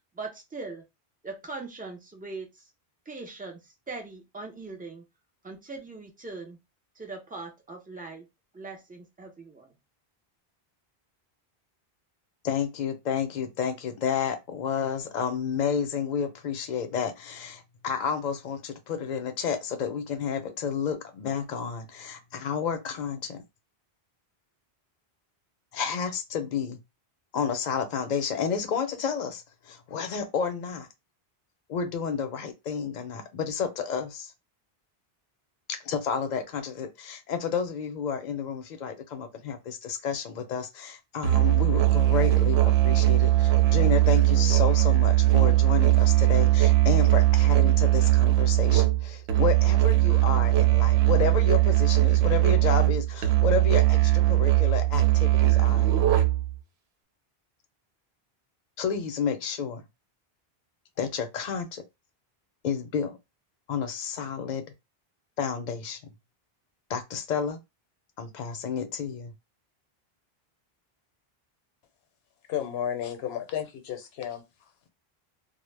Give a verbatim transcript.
But still, the conscience waits, patient, steady, unyielding, until you return to the path of light. Blessings, everyone. Thank you, thank you, thank you. That was amazing. We appreciate that. I almost want you to put it in the chat so that we can have it to look back on. Our conscience has to be on a solid foundation, and it's going to tell us whether or not we're doing the right thing or not. But it's up to us to follow that conscience. And for those of you who are in the room, if you'd like to come up and have this discussion with us, um, we would greatly appreciate it. Gina, thank you so, so much for joining us today and for adding to this conversation. Wherever you are in life, whatever your position is, whatever your job is, whatever your extracurricular activities are, please make sure that your conscience is built on a solid foundation. Doctor Stella, I'm passing it to you. Good morning. Good morning. Thank you, Just Kim.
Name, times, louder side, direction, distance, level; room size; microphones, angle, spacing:
voice 1, 0.1-0.8 1.2-2.5 3.1-5.0 5.4-6.6 7.0-8.3 8.5-9.7, right 3 dB, 15° right, 0.3 m, -40 dB
voice 2, 12.4-23.4 25.7-26.8 27.3-30.9 31.7-34.3 35.8-55.9 58.8-59.8 61.0-61.8 62.6-63.2 63.7-64.6 65.4-66.0 66.9-67.6 68.2-69.3, left 7 dB, 55° left, 0.6 m, -31 dB
Musical instrument, 41.2-56.5, right 16 dB, 80° right, 0.8 m, -20 dB
voice 3, 72.5-74.4, left 9 dB, 80° left, 0.8 m, -32 dB
2.1 x 2.0 x 3.2 m
omnidirectional pair, 1.0 m